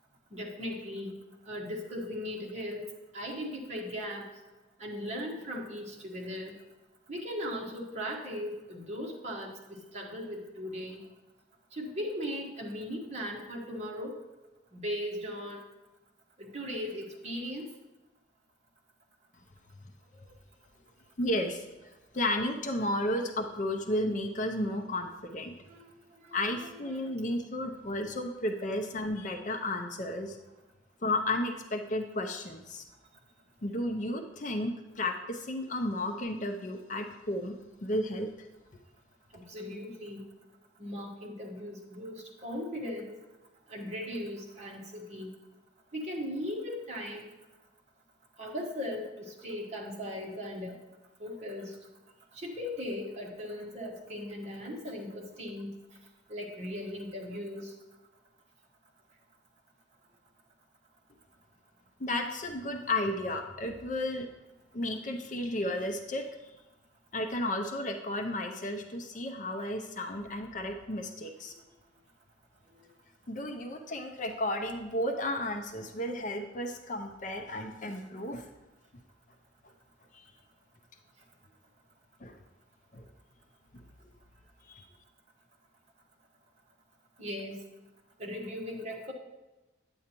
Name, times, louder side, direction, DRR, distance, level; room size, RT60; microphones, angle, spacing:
voice 1, 0.3-1.1 1.4-2.9 3.1-4.3 4.8-6.6 7.1-11.0 11.7-14.2 14.7-15.6 16.4-17.7 25.7-27.1 39.3-40.3 40.8-43.1 43.7-45.3 45.9-47.3 48.4-50.8 51.2-51.8 52.3-55.7 56.3-57.7 87.2-87.6 88.2-89.1, left 1 dB, 35° right, -3 dB, 1.3 m, -38 dB
voice 2, 21.2-21.7 22.1-25.5 26.3-30.4 31.0-32.8 33.6-38.5 62.0-64.3 64.7-66.5 67.1-71.5 73.3-78.5 80.1-80.2 82.2-82.4 82.9-83.1 83.7-83.8 84.6-84.8, left 1 dB, 40° left, 4 dB, 0.6 m, -33 dB
9.5 x 7.9 x 3.0 m, 1.1 s
head